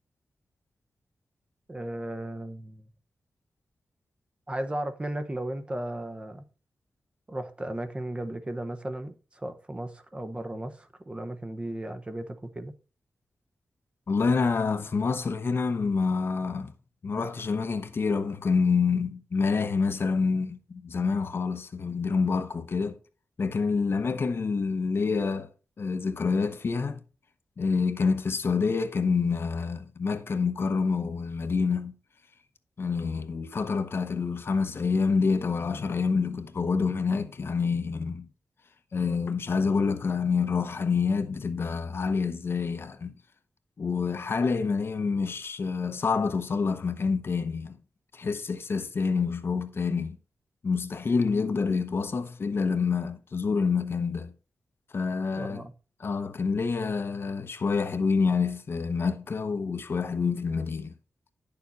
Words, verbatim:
آه، عايز أعرف منك لو أنت رحت أماكن قبل كده مثلا سواء في مصر أو برا مصر والأماكن دي عجبتك وكده. والله انا في مصر هنا ما ما روحتش اماكن كتيره. ممكن ملاهي مثلا زمان خالص كان دريم بارك وكده. لكن الاماكن اللي هي آه، ذكريات فيها آه، كانت في السعوديه. كان آه، مكه المكرمه والمدينه. يعني الفتره بتاعت الخمس ايام ديت او العشر ايام اللي كنت بقعدهم هناك يعني آه، مش عايز اقول لك يعني الروحانيات بتبقى عاليه ازاي يعني. وحالة إيمانية مش صعب توصلها في مكان تاني يعني. تحس إحساس تاني وشعور تاني مستحيل يقدر يتوصف إلا لما تزور المكان ده. ف آه آه كان ليا شوية حلوين يعني في مكة وشوية حلوين في المدينة.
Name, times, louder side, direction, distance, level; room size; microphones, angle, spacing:
voice 1, 1.7-2.9 4.5-6.5 7.3-12.7 55.4-55.7, right 1 dB, 20° right, 0.9 m, -35 dB
voice 2, 14.1-16.7 17.0-23.0 23.4-25.5 25.8-27.0 27.6-31.9 32.8-38.3 38.9-43.1 43.8-47.8 48.1-50.2 50.6-54.3 54.9-55.6 56.0-60.9, left 5 dB, 50° left, 0.9 m, -27 dB
9.8 x 6.9 x 4.0 m
wide cardioid pair, 100°, 5 cm